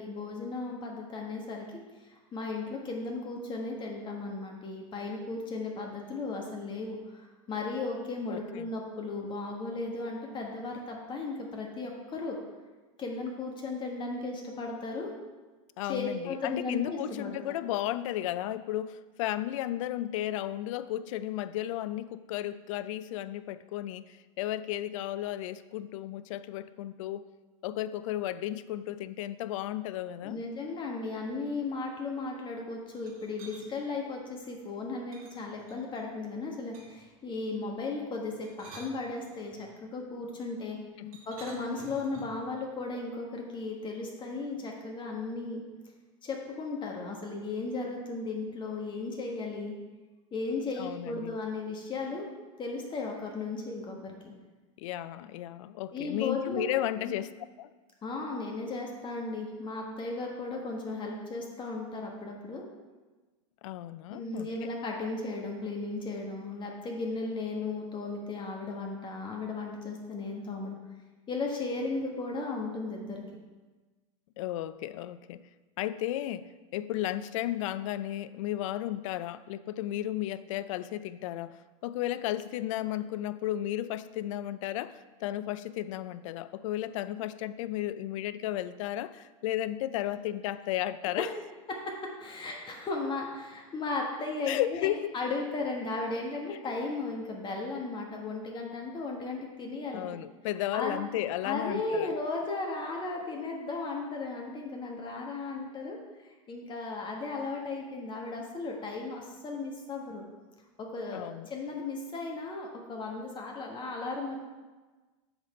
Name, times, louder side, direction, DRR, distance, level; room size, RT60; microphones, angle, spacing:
voice 1, 0.0-12.4 13.0-15.1 15.9-17.4 30.2-40.8 41.2-45.6 46.2-49.7 50.3-52.3 52.6-54.3 55.9-56.7 57.0-57.1 58.0-62.6 64.1-70.8 71.3-73.2 91.7-91.9 92.2-100.1 100.7-101.0 101.4-110.2 110.8-114.4, left 3 dB, 25° left, 0 dB, 1.3 m, -36 dB
voice 2, 8.3-8.7 15.8-27.2 27.6-30.4 41.0-41.2 50.8-51.3 54.8-57.3 57.6-57.7 63.6-64.7 74.4-75.4 75.8-91.3 94.5-95.0 99.9-102.1 111.1-111.5, left 13 dB, 70° left, 15 dB, 0.4 m, -34 dB
sound 1, 32.9-33.7 35.1-36.0 36.7-37.1 38.3-39.6 41.1-42.5, right 3 dB, 85° right, 2.3 m, -50 dB
7.9 x 4.0 x 6.5 m, 1.3 s
hypercardioid pair, 115°, 17 cm